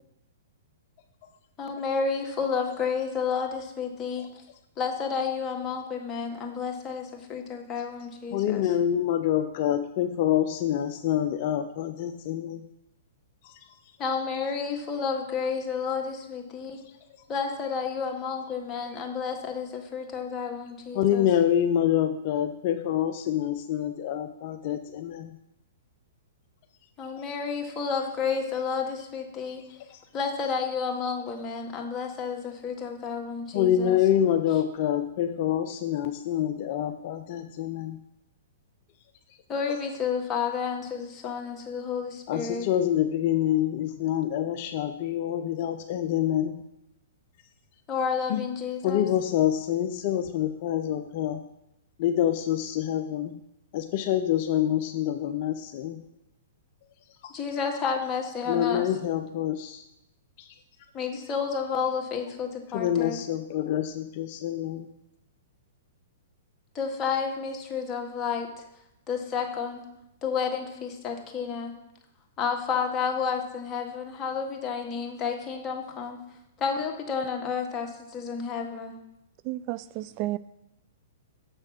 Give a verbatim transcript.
Hail Mary, full of grace, the Lord is with thee. Blessed are you among women, and blessed is the fruit of thy womb, Jesus. Holy Mary, Mother of God, pray for all sinners now and the hour of our death. Amen. Hail Mary, full of grace, the Lord is with thee. Blessed are you among women, and blessed is the fruit of thy womb, Jesus. Holy Mary, Mother of God, pray for all sinners now and the hour of our death. Amen. Hail Mary, full of grace, the Lord is with thee. Blessed are you among women, and blessed is the fruit of thy womb, Jesus. Holy Mary, Mother of God, pray for all sinners now and the hour of our death. Amen. Glory be to the Father, and to the Son, and to the Holy Spirit. As it was in the beginning, is now, and ever shall be, world without end. Amen. O our loving Jesus, forgive us our sins, save us from the fires of hell, lead our souls to heaven, especially those who are most in need of mercy. Jesus, have mercy on us. Lord, help us. May the souls of all the faithful departed, for the mercy of God, rest in peace. Amen. The five mysteries of light. The second, the wedding feast at Cana. Our Father, who art in heaven, hallowed be thy name. Thy kingdom come. Thy will be done on earth as it is in heaven. Give us this day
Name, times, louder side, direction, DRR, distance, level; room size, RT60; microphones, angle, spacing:
voice 1, 1.6-4.2 4.8-8.7 14.0-16.8 17.3-21.3 27.0-29.6 30.1-34.0 39.5-42.6 47.9-49.1 57.3-58.9 60.9-63.2 66.7-68.5 69.1-69.8 70.2-71.7 72.4-76.2 76.6-79.0, left 6 dB, 25° left, 1 dB, 1.7 m, -31 dB
voice 2, 8.3-12.6 13.4-13.6 20.9-25.3 33.5-38.0 42.3-46.6 48.3-48.4 48.8-51.4 52.0-53.4 53.7-56.0 57.2-57.3 58.5-59.8 62.7-64.9, left 10 dB, 45° left, 8 dB, 0.5 m, -26 dB
voice 3, 79.5-80.4, right 17 dB, 40° right, 15 dB, 0.3 m, -32 dB
6.9 x 6.5 x 6.2 m, 0.87 s
figure-of-eight pair, 115°, 0 cm